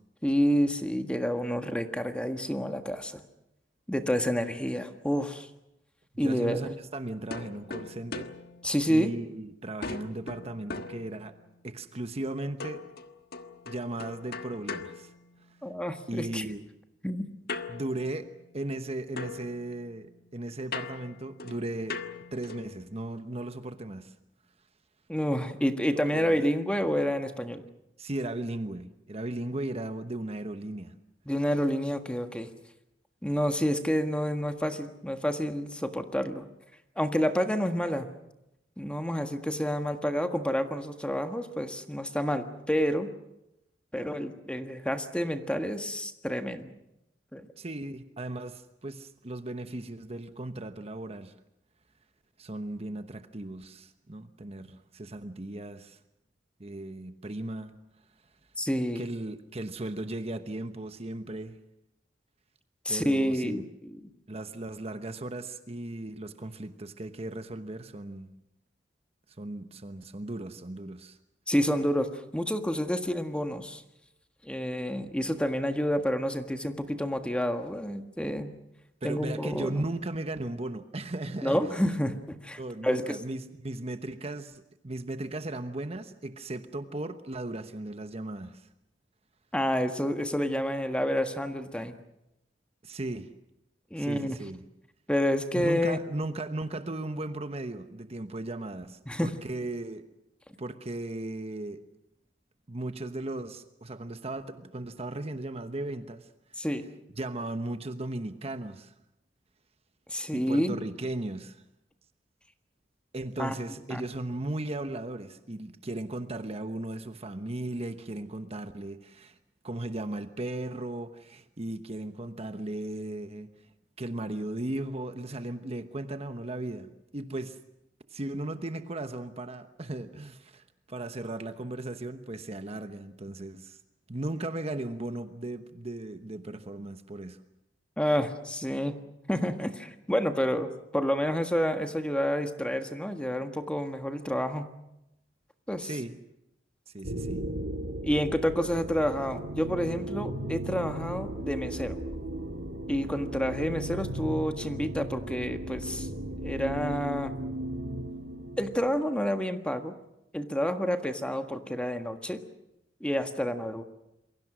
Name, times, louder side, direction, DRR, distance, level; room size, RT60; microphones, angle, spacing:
voice 1, 0.2-3.2 3.9-5.5 6.2-6.6 8.6-9.1 15.6-16.5 17.0-17.3 25.1-27.6 31.2-32.5 33.2-36.5 37.0-38.1 38.8-43.1 43.9-46.7 47.3-47.5 58.6-59.1 62.8-64.0 71.5-73.8 74.4-78.5 79.0-79.8 81.4-83.2 89.5-92.0 93.9-94.4 95.1-96.0 99.1-99.3 106.6-106.9 110.1-110.7 113.4-113.5 113.9-114.0 138.0-139.0 139.3-144.7 145.7-145.9 148.0-152.0 152.9-156.1 156.4-157.3 158.6-159.9 160.3-162.4 163.0-163.8, equal, 5° left, 7 dB, 1.6 m, -29 dB
voice 2, 6.1-8.3 8.9-11.4 11.6-12.8 13.6-15.1 16.1-16.6 17.7-18.3 18.5-22.0 22.3-24.1 25.9-26.4 28.0-30.9 47.6-51.3 52.4-56.0 56.6-57.7 58.9-61.6 62.9-63.6 64.3-68.3 69.4-71.2 79.0-81.8 82.6-88.7 92.8-93.3 94.0-94.6 95.5-100.1 100.6-101.8 102.7-106.3 106.5-106.6 107.2-108.9 110.3-111.6 113.1-119.4 119.6-123.5 124.0-127.6 128.1-133.8 134.1-137.4 145.8-146.2 146.9-147.4, right 2 dB, 35° right, 9 dB, 1.1 m, -36 dB
sound 1, 7.3-9.4 9.8-11.7 12.6-15.8 17.5-18.9 19.2-22.8, left 3 dB, 60° left, 1.4 m, -41 dB
sound 2, 147.0-159.0, right 1 dB, 70° right, 2.3 m, -36 dB
28.0 x 23.0 x 6.2 m, 0.86 s
head